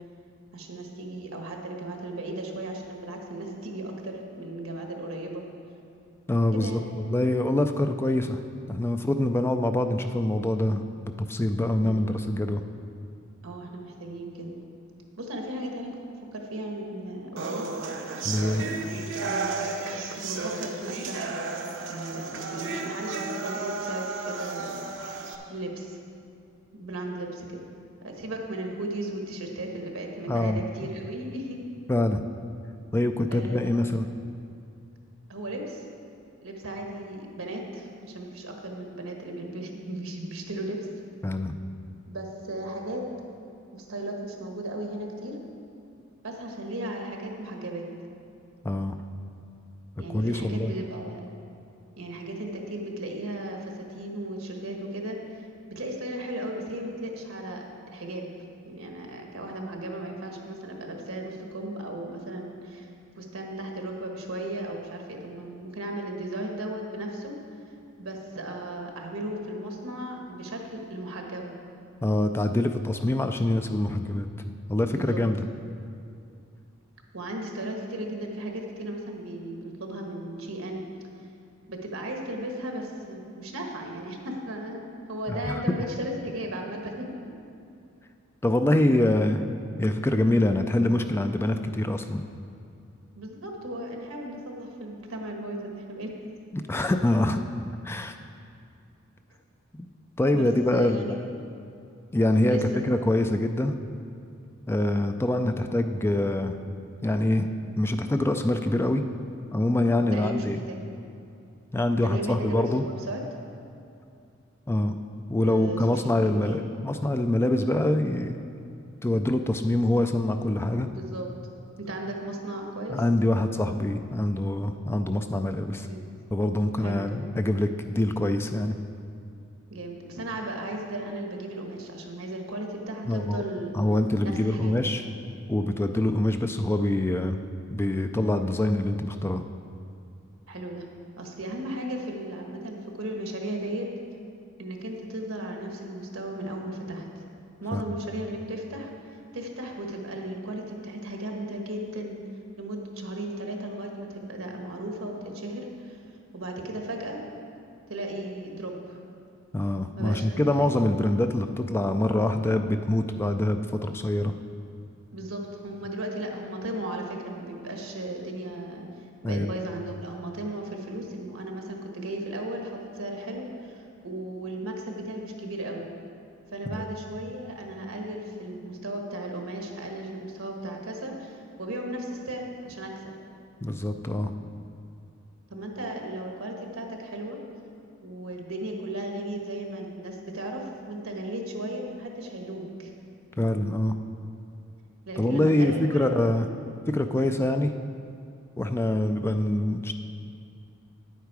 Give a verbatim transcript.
عشان الناس تيجي، او حتى الجامعات البعيده شويه عشان بالعكس الناس تيجي اكتر من الجامعات القريبه اه كده بالظبط، يعني. والله والله افكار كويسه. احنا المفروض نبقى نقعد مع بعض نشوف الموضوع ده بالتفصيل بقى ونعمل دراسه جدوى. اه احنا محتاجين كده. بص انا في حاجه تانية كنت بفكر فيها من قريب. اللي هي آه كنت بفكر مثلا آه يعني معلش عندي ويب سايت كده لبس، براند لبس كده. سيبك من الهوديز والتيشيرتات اللي بقت متقالة اه كتير قوي. فعلا. طيب كنت هتبقى ايه آه، مثلا؟ هو لبس لبس عادي بنات، عشان مفيش اكتر من البنات اللي بيلبسوا بيش- بيشتروا لبس. فعلا. بس حاجات ستايلات مش موجودة قوي هنا كتير، بس هخليها على حاجات محجبات. اه ده يعني في كويس حاجات والله. بتبقى، يعني حاجات انت كتير بتلاقيها فساتين وتيشيرتات وكده، بتلاقي ستايلها حلو قوي بس هي ما بتلاقيش على الحجاب. يعني انا كواحده محجبه ما ينفعش مثلا ابقى لابسه نص كم، او مثلا فستان تحت الركبه بشويه، او مش عارفه ايه. طب ما ممكن اعمل الديزاين دوت بنفسه، بس آه، اعمله في المصنع بشكل المحجبه. اه تعدلي في التصميم علشان يناسب المحجبات. والله فكره بالظبط. جامده. وعندي ستايلات كتيره جدا، في حاجات كتيره مثلا بي- بنطلبها من شي ان، بتبقى عايز تلبسها بس مش نافعه يعني. حاسه هو ده انت ما بقتش لابس حجاب عامه. طب والله آه، هي فكره جميله، يعني هتحل مشكله عند بنات كتير اصلا. بالظبط، هو نحاول نصلح في المجتمع البايظ اللي احنا فيه. آه. طيب يا دي بس بقى، يعني يعني هي لسه. كفكره كويسه جدا. آه، طبعا هتحتاج آه، يعني ايه، مش هتحتاج رأس مال كبير قوي. عموما يعني لا انا هي مش عندي محتاجه. عندي انا واحد بما صاحبي اننا بس في برضه. ويب سايت. اه ولو آه كمصنع صاحبك قول. للمل... مصنع للملابس بقى ي- تودي له التصميم وهو يصنع كل حاجة. بالظبط، انت عندك مصنع كويس. عندي واحد صاحبي عنده عنده مصنع ملابس، مم. فبرضه ممكن حلو ده. اجيب لك ديل كويس يعني. جامد، بس انا بقى عايزه انا اللي بجيب القماش عشان عايزه الكواليتي بتاعها هو تفضل هو انت اللي نفس بتجيب الحاجه. القماش وبتودي له القماش، بس هو بي... بيطلع الديزاين اللي انت مختاره. حلو ده. اصل اهم حاجه في ال- عامه في كل المشاريع ديت انك انت تفضل على نفس المستوى من اول ما فتحت. معظم المشاريع اللي بتفتح تفتح وتبقى الكواليتي بتاعتها جامدة جدا لمدة شهرين ثلاثة لغاية ما تبقى ده معروفة وتتشهر، وبعد كده فجأة تلاقي دروب. اه ما مبقاش عشان كده أحسن معظم حاجة. البراندات اللي بتطلع مرة واحدة بتموت بعدها بفترة قصيرة. بالظبط، هم دلوقتي لا هم طمعوا على فكرة، ما بيبقاش الدنيا بقت ايوه. بايظة عندهم، لا هم طمعوا في الفلوس. انه انا مثلا كنت جاي في الاول حاطط سعر حلو والمكسب بتاعي مش كبير قوي، فانا بعد شويه انا هقلل في المستوى بتاع القماش، هقلل في المستوى بتاع كذا، وابيعه بنفس السعر عشان اكسب. بالظبط اه. طب ما انت لو الكواليتي بتاعتك حلوه والدنيا كلها غليت زي ما الناس بتعرف، وانت غليت شويه محدش هيلومك. فعلا اه. طب لكن لما والله تغلي فكرة كل. فكرة كويسة يعني. واحنا نبقى نشت-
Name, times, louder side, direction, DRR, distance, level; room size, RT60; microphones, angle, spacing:
voice 1, 0.5-5.4 6.5-6.9 11.8-12.1 13.4-14.6 15.2-15.9 16.3-17.7 19.1-19.7 20.1-21.6 21.8-24.8 25.5-26.0 26.7-27.6 28.0-31.6 33.3-33.7 35.3-35.8 36.4-40.9 42.1-43.0 43.7-45.4 46.2-47.9 50.0-51.3 52.0-58.3 58.6-62.9 63.2-67.4 68.0-71.5 74.9-75.2 77.1-80.9 81.7-87.2 93.1-96.1 100.3-101.2 102.4-102.8 110.1-110.9 112.0-113.2 115.4-116.6 120.8-121.3 121.8-123.0 125.9-126.0 126.8-127.1 129.7-133.7 134.2-134.9 140.5-140.9 141.2-143.9 144.6-147.1 147.6-148.9 149.3-152.2 152.6-156.0 156.3-157.2 157.9-159.0 159.9-160.7 165.1-168.9 169.2-175.9 176.5-182.9 185.5-187.4 188.0-192.9 195.1-196.3, right 1 dB, 80° right, 2 dB, 1.4 m, -36 dB
voice 2, 6.3-6.8 7.1-8.4 8.7-10.8 11.2-12.6 18.2-18.7 30.3-30.6 31.9-32.2 32.9-34.1 41.2-41.5 48.6-49.0 50.1-50.7 72.0-74.3 74.7-75.4 85.3-85.6 88.4-92.2 96.5-97.4 97.8-98.2 99.8-99.9 100.2-101.3 102.1-103.8 104.7-106.6 107.0-107.5 107.8-109.0 109.5-110.6 111.7-112.8 114.7-115.0 115.3-118.4 119.0-120.9 122.9-125.9 126.3-128.8 133.1-133.4 133.7-135.0 135.5-137.4 137.7-139.4 147.7-147.8 159.5-164.3 169.2-169.5 176.7-176.9 183.6-184.3 193.4-193.9 195.2-196.5 196.9-197.7 198.6-199.9, left 1 dB, 10° left, 7 dB, 0.3 m, -25 dB
sound 1, 17.4-25.3, right 3 dB, 65° right, 0.8 m, -33 dB
10.5 x 8.2 x 4.7 m, 2.5 s
head